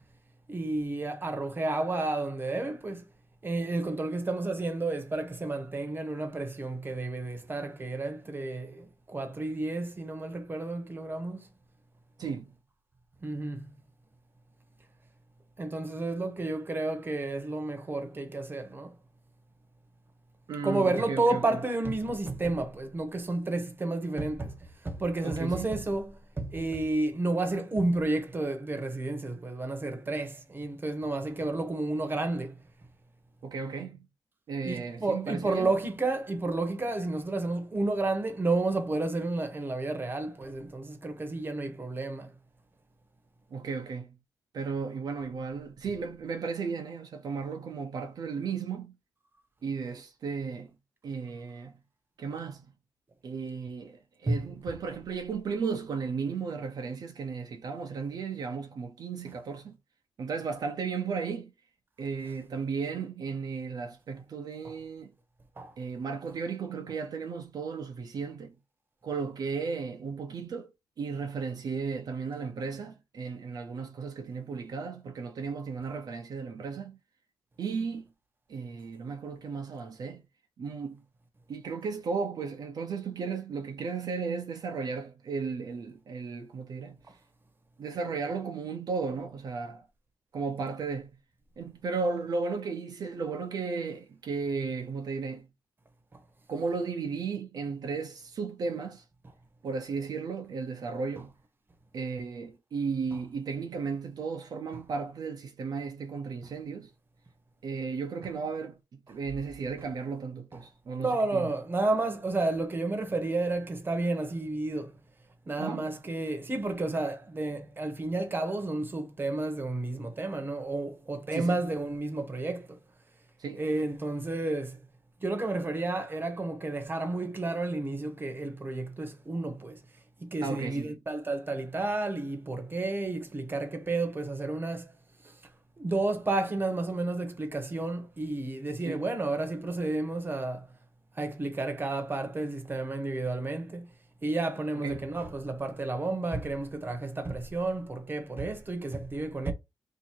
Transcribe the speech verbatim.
y arroje agua a donde debe, pues eh, el control que estamos haciendo es para que se mantenga en una presión que debe de estar, que era entre cuatro y diez, si no mal recuerdo, kilogramos. Sí. Uh-huh. Entonces es lo que yo creo que es lo mejor que hay que hacer, ¿no? Mm, Como verlo okay, todo okay, parte okay. de un mismo sistema, pues, no que son tres sistemas diferentes. Porque si okay, hacemos sí. eso, eh, no va a ser un proyecto de, de residencias, pues van a ser tres. Y entonces nomás hay que verlo como uno grande. Ok, ok. Eh, y, por, sí, y por lógica, y por lógica, si nosotros hacemos uno grande, no vamos a poder hacerlo en la, en la vida real, pues entonces creo que así ya no hay problema. Ok, ok. Pero, y bueno, igual, sí, me, me parece bien, ¿eh? O sea, tomarlo como parte del mismo. Y de este, eh, ¿qué más? Eh, eh, pues, por ejemplo, ya cumplimos con el mínimo de referencias que necesitábamos, eran diez, llevamos como quince, catorce. Entonces, bastante bien por ahí. Eh, también en el aspecto de eh, marco teórico, creo que ya tenemos todo lo suficiente. Coloqué un poquito y referencié también a la empresa en, en algunas cosas que tiene publicadas, porque no teníamos ninguna referencia de la empresa. Y eh, no me acuerdo qué más avancé. Mm, y creo que es todo, pues. Entonces tú quieres, lo que quieres hacer es desarrollar el, el, el ¿cómo te diré? Desarrollarlo como un todo, ¿no? O sea, como parte de... Pero lo bueno que hice, lo bueno que, que, ¿cómo te diré? Como lo dividí en tres subtemas, por así decirlo, el desarrollo. Eh, y, y técnicamente todos forman parte del sistema este contra incendios. Eh, yo creo que no va a haber eh, necesidad de cambiarlo tanto, pues. No, no, no, no, nada más, o sea, lo que yo me refería era que está bien así dividido. Nada ¿no? más que, sí, porque, o sea, de, al fin y al cabo son subtemas de un mismo tema, ¿no? O, o temas sí, sí. de un mismo proyecto. Sí. Eh, entonces, yo lo que me refería era como que dejar muy claro al inicio que el proyecto es uno, pues. Y que ah, se okay, divide sí. tal, tal, tal y tal, y por qué, y explicar qué pedo, pues hacer unas dos páginas más o menos de explicación y decir, sí. bueno, ahora sí procedemos a, a explicar cada parte del sistema individualmente. Y ya ponemos okay. de que no, pues la parte de la bomba, queremos que trabaje esta presión, ¿por qué? Por esto, y que se active con esto.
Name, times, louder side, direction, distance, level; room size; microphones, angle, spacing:
voice 1, 0.5-3.0 3.4-11.5 13.2-13.8 15.6-18.9 20.6-32.5 34.6-42.3 54.3-54.4 64.6-64.7 65.6-65.7 96.1-96.2 111.0-114.9 115.5-122.8 123.5-124.8 125.2-129.8 130.2-134.9 135.2-135.3 135.8-140.7 141.2-143.9 144.2-149.5, right 2 dB, 30° right, 1.0 m, -31 dB
voice 2, 12.2-12.5 20.5-21.6 25.2-25.7 33.4-34.0 34.5-35.7 43.5-44.1 44.5-48.9 49.6-50.7 51.0-51.8 52.2-52.7 53.2-59.8 60.2-61.5 62.0-65.1 65.8-68.6 69.0-70.7 71.0-77.0 77.6-78.1 78.5-80.2 80.6-81.1 81.5-86.9 87.8-89.8 90.3-91.2 91.6-95.5 96.5-99.0 99.6-101.4 101.9-106.9 107.6-111.5 115.6-115.9 121.3-121.6 123.4-123.7 130.4-131.0 138.8-139.1 144.7-145.1, right 5 dB, 65° right, 0.7 m, -35 dB
2.9 x 2.7 x 4.4 m
cardioid pair, 85°, 7 cm